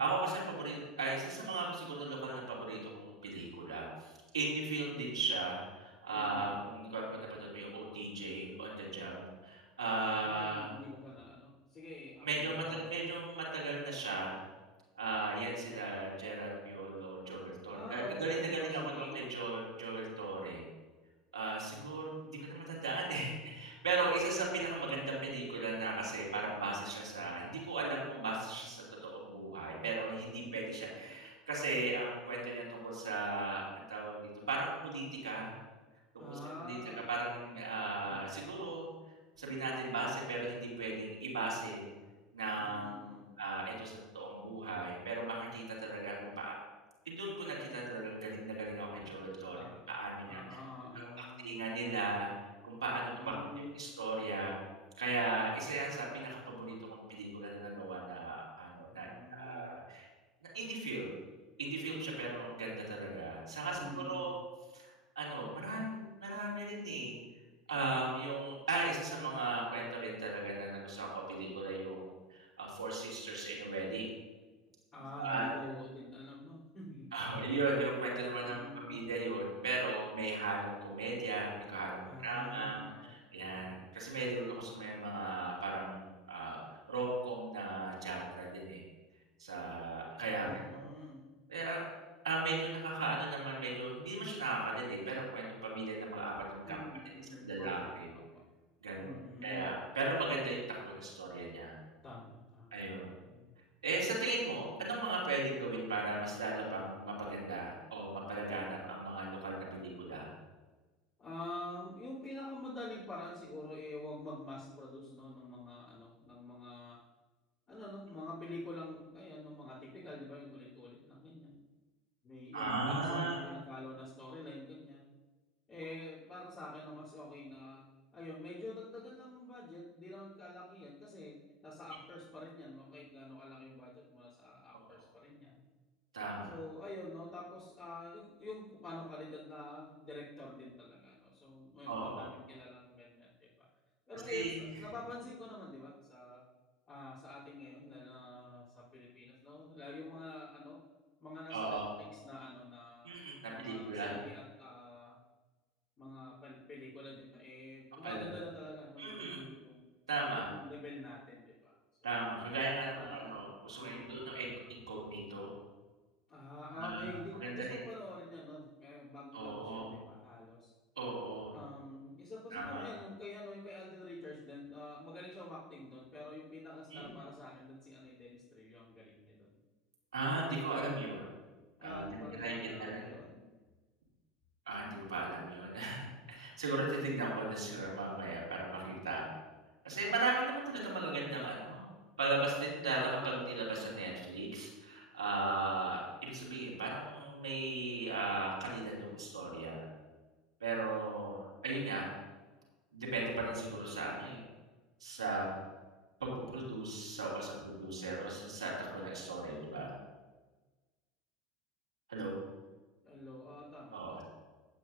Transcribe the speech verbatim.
Ako kasi paborit ay isa sa mga siguro lokal na paborito kong pelikula. Indie film din siya, ah, Mm. kung ka napanood mo yung O-T-J, On the Job. Ah Ah, hindi ko pa na ano. Sige, medyo mata ah medyo matagal na siya. Ah, 'yan sila Gerald Piolo, Joel Torre. Ah, Ga galit na oo, galit ako dun kay sige. Jo Joel Torre. Ah, siguro di ko na matandaan, eh. Pero isa sa pinakamagandang pelikula na kasi parang base siya sa hindi ko alam kung base siya sa totoong buhay, pero hindi puwede siya kasi ang kuwento niya tungkol sa anong tawag dito, parang pulitika. Tungkol sa pulitika Ah. parang, ah, siguro sabihin natin base pero hindi puwedeng ibase ng, Hmm. ah, ito sa totoong buhay. Pero makikita talaga kung paa dun ko nakita talagang galing na galing ako kay Joel Torre Ah, kung paano niya oo. ang aktingan nila, kung paano tumakbo yung Mm. istorya. Kaya isa 'yan sa pinakapaborito kong pelikula na nagawa na ano, na na Mm. na indie film. Indie film siya pero ang ganda talaga. Saka siguro Mm. ano, maram marami rin, eh. Um, yung ah, isa sa mga kuwento rin talaga na nagustuhan ko pelikula yung, ah, Four Sisters and a Wedding. Ah, hindi Ah ko din alam 'no. Oo, yun yung kuwento naman ng pamilya yun, pero may halong komedya, may kahalong drama, Ah. 'yan. Kasi mahilig ako sa may mga parang, ah, rom-com na genre din, eh, sa kaya Mm. kaya, ah, medyo nakakaano naman, medyo hindi naman siya nakakadinig pero kuwentong pamilya ng mga apat na magkakapatid, Mm, isang opo, lalaki, opo. gano'n. Kaya Mm. pero maganda yung takbo ng istorya niya. Tama, tama. Ayun. Eh, sa tingin mo, anong mga puwedeng gawin para mas lalo pang mapaganda o mapalaganap ang mga lokal na pelikula? Um, yung pinakamadaling paraan siguro, eh, 'wag mag-mass produce 'no, ng mga ano, ng mga ano 'no, mga pelikulang ayan, ng mga tipikal 'di ba, yung ulit-ulit lang ganyan. May ilang takes lang na Ah. pina-follow na storyline, ganyan. Eh, para sa'kin ang mas okey na ayun, medyo dagdagan lang ng budget, 'di naman kalakihan kasi nasa actors pa rin 'yan 'no, kahit gaano kalaki yung budget mo nasa actors Oo. pa rin 'yan. Tama. So ayun 'no, tapos, ah, yung yung ano kalidad na direktor din talaga 'no. So may Oo. madaming kilalang ganyan 'di ba. Pero ayun Kasi sa napapansin ko naman 'di ba sa, ah, sa atin ngayon lalo na sa Pilipinas 'no, lalo yung mga ano, mga nasa Oo. Netflix na ano na Mm, na mga pelikula. serye at, ah, mga pel pelikula 'di ba, eh, Papel gumaganda na talaga 'no mm, yung yung tama. yung lebel natin 'di ba. Tama, So kagaya nga nung ano, gusto ko rin mm. nung Incognito. Ah, ah, okey. Ah, Hindi ko maganda gusto ko rin. panoorin 'yan 'no, eh, bago labas 'yan Oo. 'di ba halos. Oo. Um, isa pa siguro Tama. ayan yung kay ano, yung kay Alden Richards din, ah, magaling siya umacting dun pero yung pinaka-star Hmm. para sa'kin dun si ano, eh, Dennis Trillo ang galing niya dun. Ah, di ko alam yun. Ah, Ah, di hindi mo ko rin nakikita napapanood rin. yun? Ah, hindi ko pa alam yun. Siguro titignan ko na siguro mamaya para makita. Kasi marami naman talagang magagandang ano, palabas din lalo kapag nilabas sa Netflix. Ah, ibig sabihin parang may, ah, kalidad yung istorya. Pero ayun nga, depende pa rin siguro sa ano, eh, sa pagpo-produce sa o sa producer o sa sa takbo ng istorya, di ba? Hello? Hello, oo, tama, Oo. tama.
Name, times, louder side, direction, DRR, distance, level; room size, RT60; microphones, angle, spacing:
voice 1, 0.0-10.7 12.2-14.4 15.0-20.6 21.3-35.6 36.1-36.8 37.1-38.9 39.4-41.9 42.3-46.6 47.1-50.4 50.9-51.1 51.4-52.3 52.6-53.3 53.8-54.6 55.0-60.1 60.5-61.2 61.6-64.4 64.7-67.2 67.7-74.1 75.2-75.5 77.1-82.8 83.1-88.9 89.4-90.9 91.5-91.8 92.2-96.8 97.4-98.1 98.8-99.1 99.4-101.7 102.7-103.1 103.8-110.3 122.5-123.4 134.7-134.8 136.1-136.5 141.9-142.3 144.1-144.6 151.5-151.9 153.0-154.1 158.0-158.2 159.0-159.4 160.1-160.5 162.0-165.5 166.7-167.8 169.3-169.9 171.0-171.5 172.5-172.8 176.9-177.1 180.1-181.4 181.8-183.0 184.7-189.3 189.8-191.9 192.2-199.9 200.6-202.1 202.9-204.4 205.0-205.5 206.2-210.0 212.1-212.4 213.9-214.3, right 3 dB, 85° right, -3 dB, 2.7 m, -37 dB
voice 2, 6.1-6.5 10.1-13.1 17.7-19.2 30.4-31.0 35.3-35.4 36.2-37.6 38.0-38.4 42.5-43.3 49.5-49.9 50.2-51.5 52.8-53.8 58.8-59.7 63.7-64.4 74.9-77.1 78.3-79.0 82.0-83.9 90.4-91.3 96.6-98.4 99.0-99.7 102.0-102.8 103.2-103.5 111.2-117.0 117.7-121.6 122.2-125.1 125.7-127.9 128.1-135.6 136.5-143.7 144.1-146.4 146.9-150.8 151.2-153.1 153.5-155.2 156.0-159.8 160.3-161.7 162.9-163.4 163.8-164.2 166.3-170.7 171.5-179.6 181.8-183.5 213.0-214.3, left 2 dB, 35° left, -10 dB, 3.6 m, -48 dB
15.5 x 8.5 x 2.7 m, 1.2 s
figure-of-eight pair, 70°, 3 cm